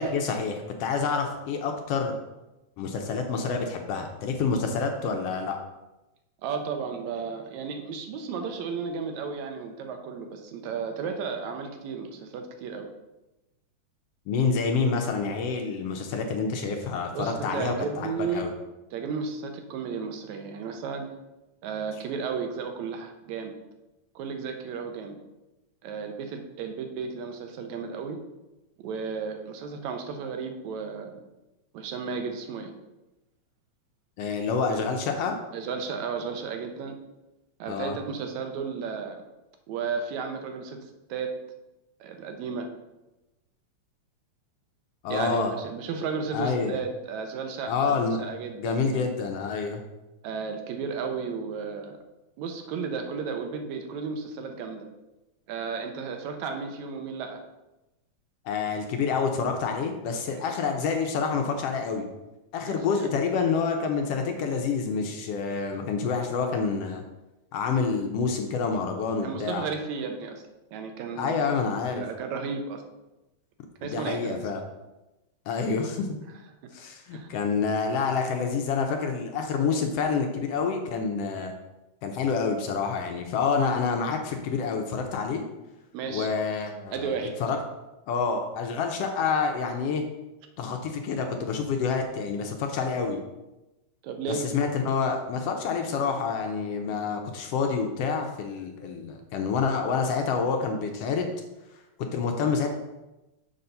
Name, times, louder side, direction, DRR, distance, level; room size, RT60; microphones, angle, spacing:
voice 1, 0.0-2.2 2.8-5.6 14.3-18.5 34.2-35.4 37.7-38.0 45.0-45.5 46.3-46.8 47.7-48.2 48.6-49.8 58.4-62.1 62.5-67.0 67.5-69.6 71.2-72.0 73.8-74.6 75.5-76.2 76.7-81.5 82.0-85.4 86.1-87.1 87.4-87.6 88.1-90.0 90.6-93.2 94.3-101.3 102.1-102.7, left 5 dB, 70° left, 4 dB, 1.5 m, -28 dB
voice 2, 6.4-12.9 17.1-18.5 18.9-21.1 21.6-23.5 24.2-25.2 25.8-28.2 28.8-31.2 31.7-32.7 35.5-37.0 37.6-39.2 39.7-41.4 42.0-42.7 45.1-49.1 50.2-52.0 52.4-54.9 55.5-57.4 60.3-60.5 62.7-63.2 69.2-70.4 70.7-71.4 71.9-72.8 73.8-74.4 77.1-77.4 85.9-86.3 86.9-87.3 94.0-94.4, right 5 dB, 75° right, 5 dB, 2.1 m, -33 dB
7.1 x 4.0 x 5.6 m, 1.0 s
omnidirectional pair, 3.3 m